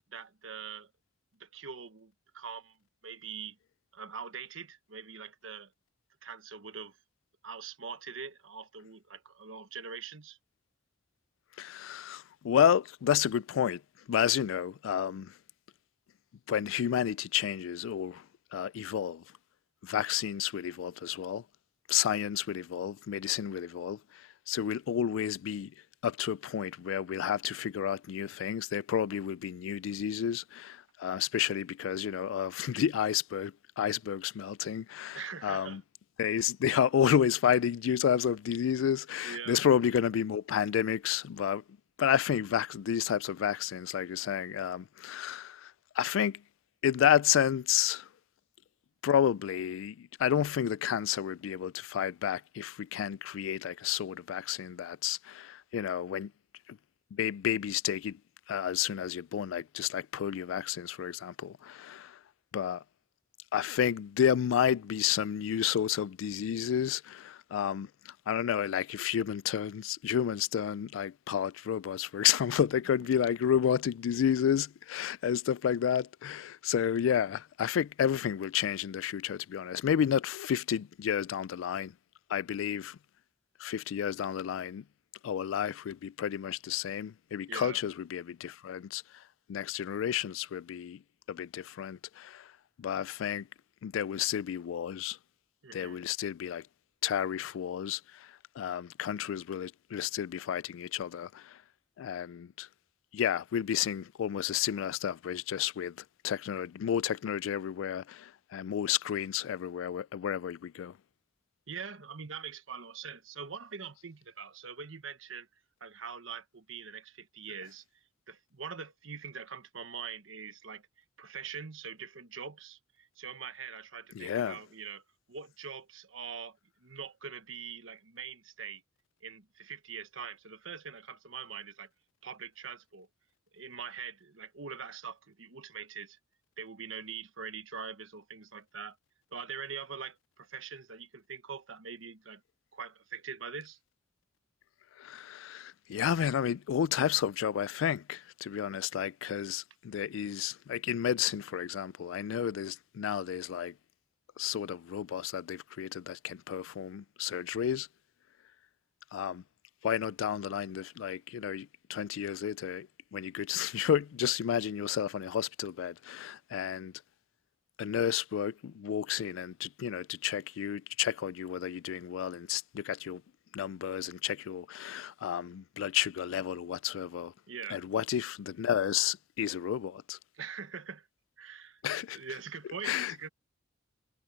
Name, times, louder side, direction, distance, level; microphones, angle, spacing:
voice 1, 0.1-0.9 1.4-2.8 3.0-3.6 3.9-5.7 6.2-7.0 7.4-10.4 35.1-35.8 39.2-39.6 87.5-87.8 95.6-96.0 111.7-115.5 115.8-117.8 118.3-120.8 121.2-125.0 125.3-128.8 129.2-131.9 132.2-133.1 133.5-136.2 136.6-139.0 139.3-142.4 142.7-143.8 177.5-177.8 180.4-181.1 181.4-181.8 182.1-183.3, right 6 dB, 85° right, 1.2 m, -43 dB
voice 2, 11.6-13.8 14.1-15.3 16.5-18.2 18.5-19.2 19.8-21.4 21.9-25.7 26.0-35.8 36.2-41.6 42.0-46.4 46.8-48.1 49.0-56.3 56.7-56.8 57.1-58.2 58.5-62.2 62.5-62.8 63.5-81.9 82.3-83.0 83.6-84.8 85.2-89.0 89.5-91.0 91.3-92.5 92.8-93.5 93.8-95.2 95.7-96.6 97.0-101.6 102.0-102.7 103.1-106.0 106.2-110.9 124.1-124.6 145.0-153.7 154.4-157.9 159.1-159.4 159.8-166.9 167.8-173.2 173.5-177.3 177.7-180.2 181.8-182.2 182.8-183.1, left 9 dB, 85° left, 0.3 m, -31 dB
head